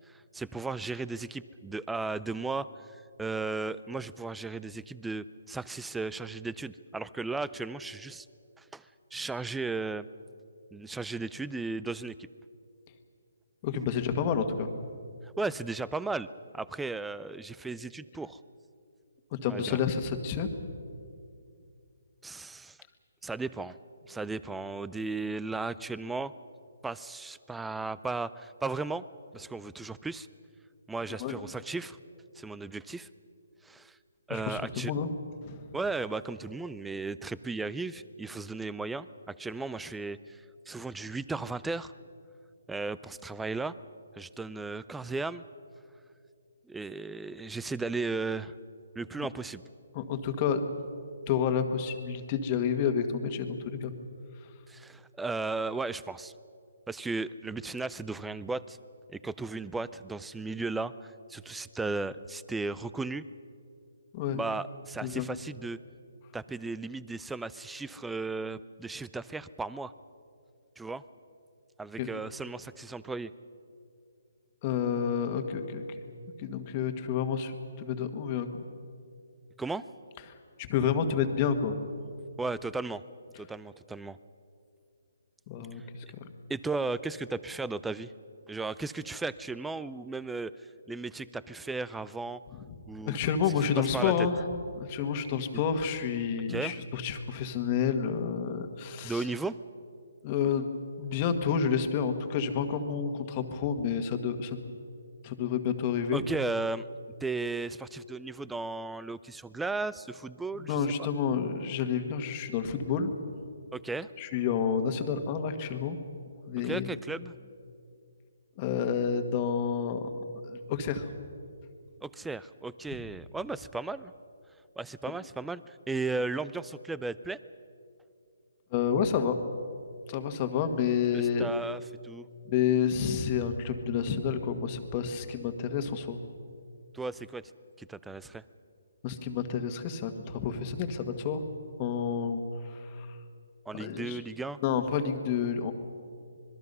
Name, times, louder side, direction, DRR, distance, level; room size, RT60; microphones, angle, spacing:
voice 1, 0.1-8.3 8.6-8.9 9.1-10.1 10.7-12.1 15.4-16.3 16.5-18.4 19.5-19.8 22.2-22.8 23.2-23.8 24.1-26.3 26.8-29.0 29.3-30.3 30.9-32.0 32.4-33.1 33.6-34.0 34.3-34.9 35.7-41.9 42.7-43.7 44.1-45.4 46.7-48.5 49.0-49.6 54.7-56.3 56.9-58.8 59.1-63.2 64.3-65.8 66.3-69.9 70.8-71.0 71.8-73.3 79.6-79.8 82.4-83.0 83.4-84.2 86.5-88.1 88.5-90.5 90.9-92.4 92.9-93.2 93.8-94.1 96.5-96.7 99.0-99.6 106.1-106.8 107.2-110.8 113.7-114.1 116.6-117.3 122.0-124.1 124.8-127.4 131.1-132.3 136.9-137.5 137.8-138.4 143.7-144.6, right 3 dB, 5° right, 16 dB, 0.4 m, -35 dB
voice 2, 13.6-14.7 19.3-20.5 31.2-31.3 34.3-35.1 35.4-35.8 49.2-49.3 49.9-50.6 51.3-53.9 64.1-64.4 65.0-65.2 72.0-72.1 74.6-76.0 76.4-78.5 80.3-81.8 85.5-86.3 92.5-92.6 93.0-94.4 94.8-99.3 100.2-100.7 101.0-104.6 105.2-106.2 110.6-113.1 114.2-116.0 116.4-116.9 118.6-120.1 120.4-121.1 128.7-129.4 130.1-131.5 132.4-136.2 139.0-141.4 141.8-143.2 143.7-144.2 144.6-145.7, left 7 dB, 30° left, 7 dB, 1.6 m, -30 dB
26.0 x 21.5 x 5.5 m, 2.4 s
hypercardioid pair, 160°, 0 cm